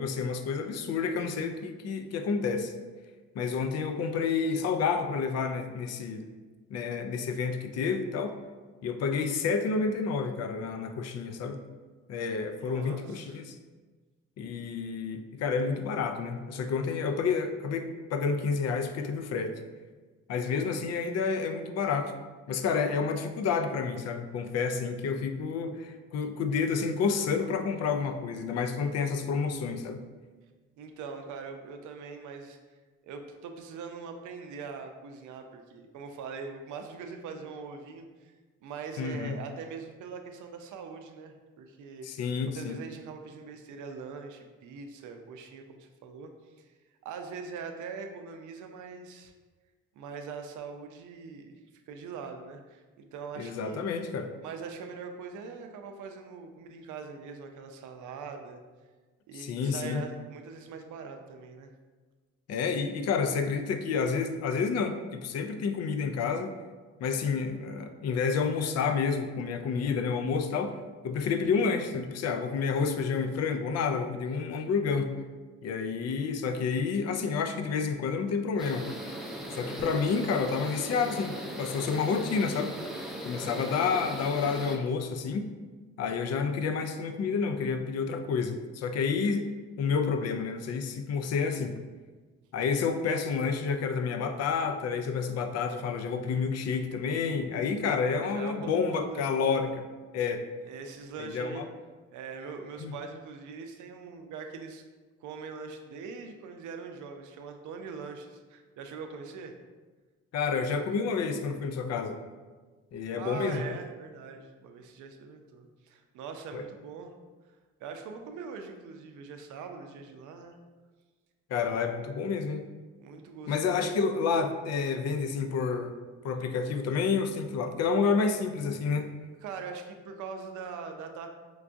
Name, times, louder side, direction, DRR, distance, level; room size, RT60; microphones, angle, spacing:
voice 1, 0.0-2.7 3.4-6.2 6.7-8.4 8.8-11.6 12.1-13.6 14.4-19.5 20.3-22.1 22.5-30.0 39.0-39.4 42.0-42.8 53.4-54.3 59.3-60.0 62.5-66.5 67.0-70.7 71.0-75.1 75.6-78.9 79.5-82.7 83.2-85.5 86.0-89.4 89.8-91.7 92.5-99.9 100.1-100.4 101.2-101.7 102.8-102.9 110.3-112.2 112.9-113.6 116.5-116.6 121.5-122.6 123.5-125.9 126.2-129.1, left 5 dB, 55° left, 7 dB, 0.4 m, -29 dB
voice 2, 12.6-13.4 30.8-32.6 33.0-38.3 38.6-42.1 42.5-46.7 47.0-49.3 50.0-51.6 51.9-53.8 54.4-58.6 59.3-61.7 98.1-99.6 100.7-101.6 102.1-104.8 105.2-109.5 113.2-117.1 117.8-120.6 123.0-123.6 129.4-131.3, right 5 dB, 80° right, 5 dB, 0.5 m, -42 dB
sound 1, 78.6-84.8, right 1 dB, ahead, 0.5 m, -38 dB
4.6 x 2.3 x 2.5 m, 1.3 s
cardioid pair, 90°, 30 cm